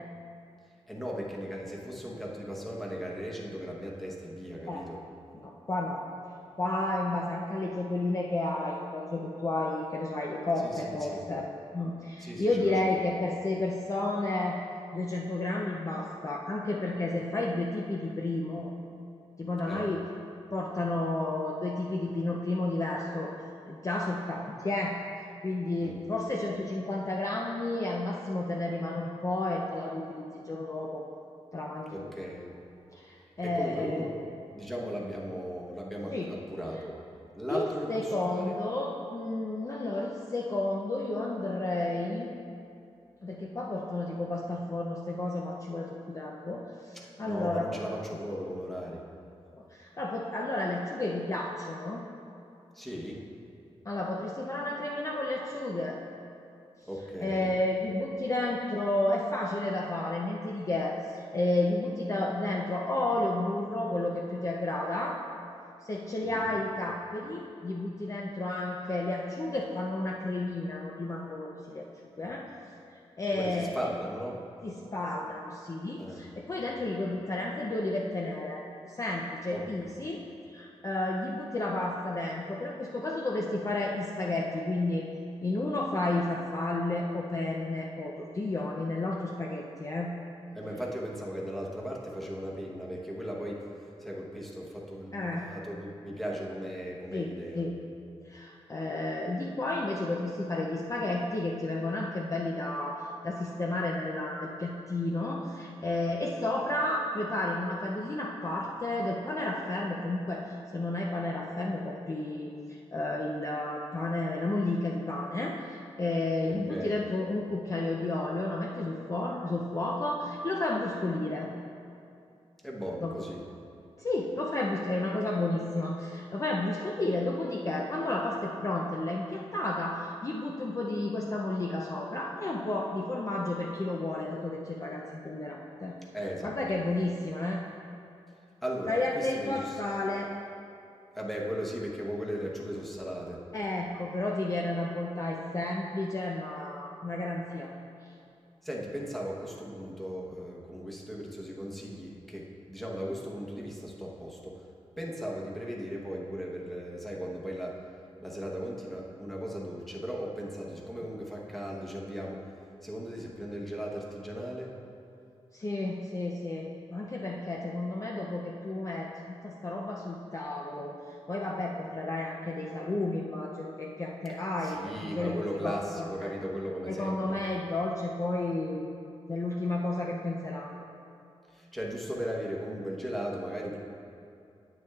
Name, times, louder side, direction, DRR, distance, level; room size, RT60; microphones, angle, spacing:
voice 1, 0.9-5.0 10.6-11.2 12.2-12.9 19.7-19.9 25.8-26.0 31.9-32.5 33.4-34.1 34.5-36.9 37.3-38.5 47.2-49.0 52.7-53.2 56.9-57.5 66.2-66.6 73.3-74.3 76.0-76.2 79.5-79.6 90.5-93.6 94.0-97.6 116.7-116.9 122.6-123.4 136.1-136.5 138.6-139.8 141.1-143.4 148.6-154.5 155.0-157.7 158.2-162.4 162.8-164.7 174.6-177.4 181.5-183.8, equal, ahead, -3 dB, 0.9 m, -37 dB
voice 2, 5.3-6.0 6.6-11.5 11.7-14.6 14.9-18.7 19.4-20.0 20.5-23.3 23.7-24.9 25.4-31.0 31.5-32.1 33.0-34.1 36.1-36.3 37.5-42.3 43.2-47.7 49.5-52.0 53.8-56.0 57.2-65.2 65.8-71.9 72.2-72.5 73.2-73.9 74.6-78.6 78.9-80.2 80.5-85.1 85.4-90.1 95.1-95.5 97.1-97.7 98.2-121.5 123.0-123.1 124.0-136.0 136.4-137.6 138.9-140.3 143.5-147.7 165.5-169.1 169.4-175.4 175.6-176.3 176.9-178.9 179.3-180.7, left 2 dB, 30° left, -2 dB, 0.5 m, -32 dB
9.5 x 8.6 x 2.3 m, 2.5 s
wide cardioid pair, 165°, 11 cm